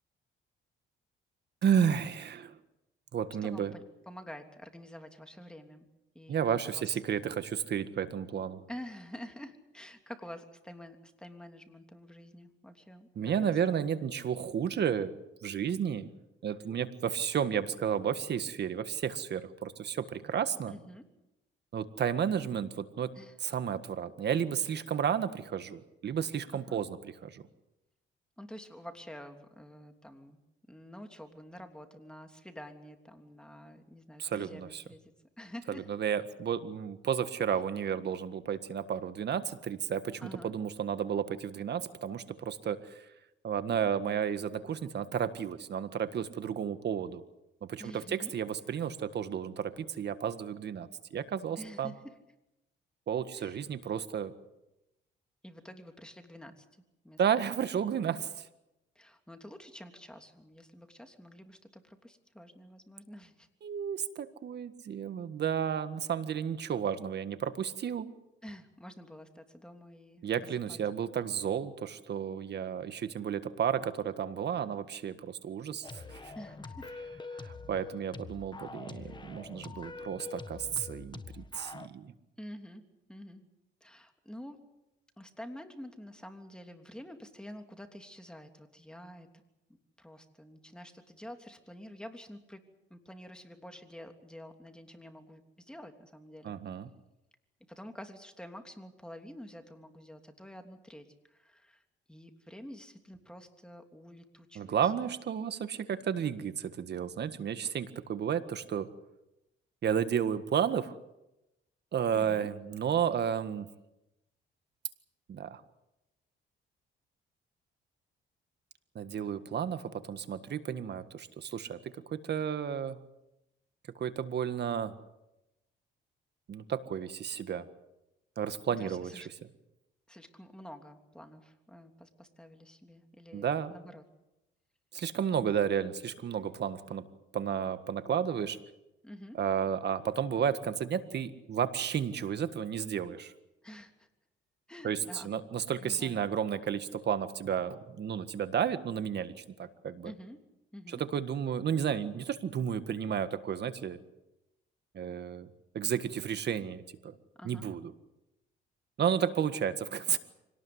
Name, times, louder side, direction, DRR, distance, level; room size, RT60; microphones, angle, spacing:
voice 1, 1.6-2.6 3.1-3.7 6.3-8.6 13.1-15.1 15.4-16.1 16.4-20.7 21.7-23.1 23.4-27.4 34.2-34.5 34.7-34.8 35.7-43.0 43.4-47.2 47.7-51.9 53.1-54.3 57.2-58.3 63.6-68.1 70.2-76.3 77.4-82.1 96.4-96.9 104.5-108.9 109.8-111.0 111.9-113.7 115.3-115.6 118.9-123.0 124.0-124.9 126.5-127.6 128.4-129.2 133.3-133.7 134.9-137.0 137.3-138.6 139.4-143.3 144.8-150.1 150.9-154.0 154.9-155.5 155.7-157.1 157.4-157.9 159.0-160.2, right 8 dB, 60° right, 12 dB, 1.7 m, -32 dB
voice 2, 3.4-5.9 6.1-6.4 6.7-7.0 8.7-13.8 20.7-21.0 23.1-23.4 26.5-26.8 28.4-30.4 30.7-35.9 40.2-40.5 47.8-48.3 51.5-52.1 53.4-53.6 55.4-57.4 57.9-58.2 58.9-63.5 68.4-70.8 76.3-76.9 78.9-79.2 82.4-82.8 83.1-83.4 83.8-84.6 85.2-89.3 89.7-92.6 92.9-96.5 97.7-101.8 102.1-105.1 112.1-112.5 128.7-129.3 130.1-134.0 139.0-139.4 143.6-144.1 144.7-145.4 145.8-146.2 150.0-150.4 150.7-151.0 157.4-157.7, equal, 5° left, 5 dB, 3.2 m, -48 dB
sound 1, 75.8-81.9, left 3 dB, 20° left, 1.5 m, -45 dB
25.0 x 18.5 x 8.1 m, 0.92 s
cardioid pair, 90°, 20 cm